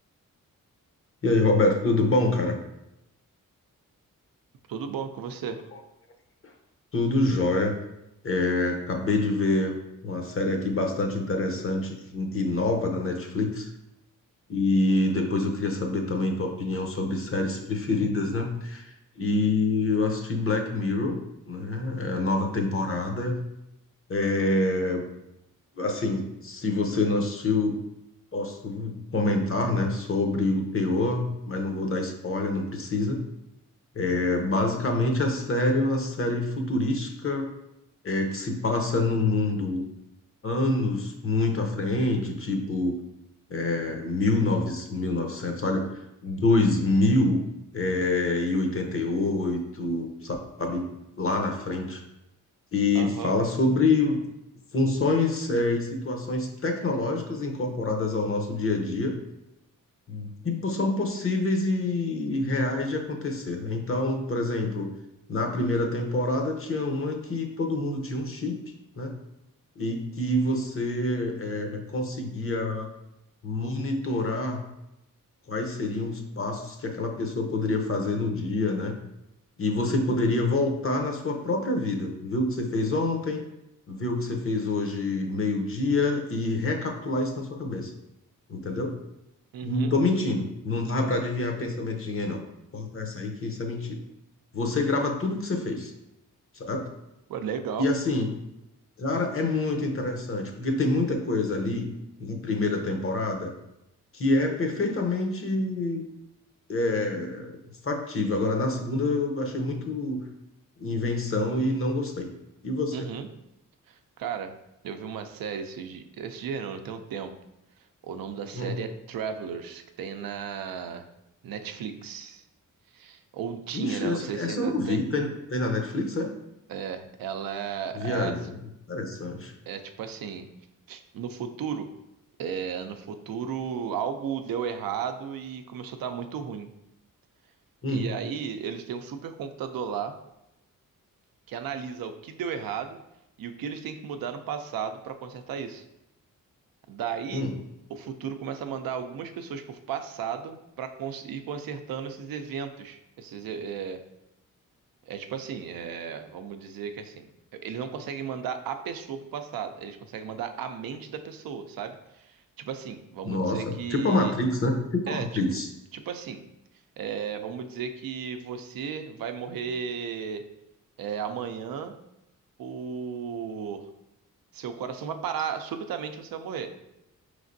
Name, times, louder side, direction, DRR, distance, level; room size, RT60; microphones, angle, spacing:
voice 1, 1.2-2.6 6.9-7.7 8.2-9.7 10.0-13.7 14.5-18.9 19.2-21.2 21.5-23.4 24.1-25.0 25.8-27.8 28.3-33.2 33.9-37.5 38.0-39.8 40.4-43.0 43.5-47.4 47.7-50.9 51.2-52.0 52.7-54.2 54.7-59.1 60.1-64.9 65.3-68.6 69.0-69.1 69.8-72.9 73.4-74.6 75.5-78.9 79.6-83.4 83.9-87.9 88.5-89.0 89.6-92.4 92.7-94.0 94.5-95.9 96.6-96.8 97.8-98.3 99.0-101.9 102.2-103.5 104.1-106.0 106.7-107.6 107.8-110.2 110.8-112.3 112.6-112.9 118.6-118.7 123.7-126.3 127.9-128.5 128.9-129.5 137.8-138.0 147.3-147.5 163.2-165.7, left 2 dB, 40° left, 3 dB, 0.7 m, -26 dB
voice 2, 4.7-5.6 52.9-53.4 89.5-89.9 97.3-97.9 112.9-113.3 113.9-114.6 114.8-117.3 117.8-121.1 121.4-122.4 122.9-125.0 126.7-128.4 129.7-130.5 130.9-131.9 132.4-136.7 137.9-140.2 141.5-143.0 143.4-145.8 146.9-147.5 147.9-154.0 155.0-157.3 157.5-164.3 165.1-165.4 165.9-166.4 167.0-170.5 171.0-171.9 172.6-173.9 174.5-176.7, right 7 dB, 85° right, 8 dB, 0.5 m, -34 dB
5.0 x 3.2 x 2.6 m, 0.87 s
wide cardioid pair, 115°, 34 cm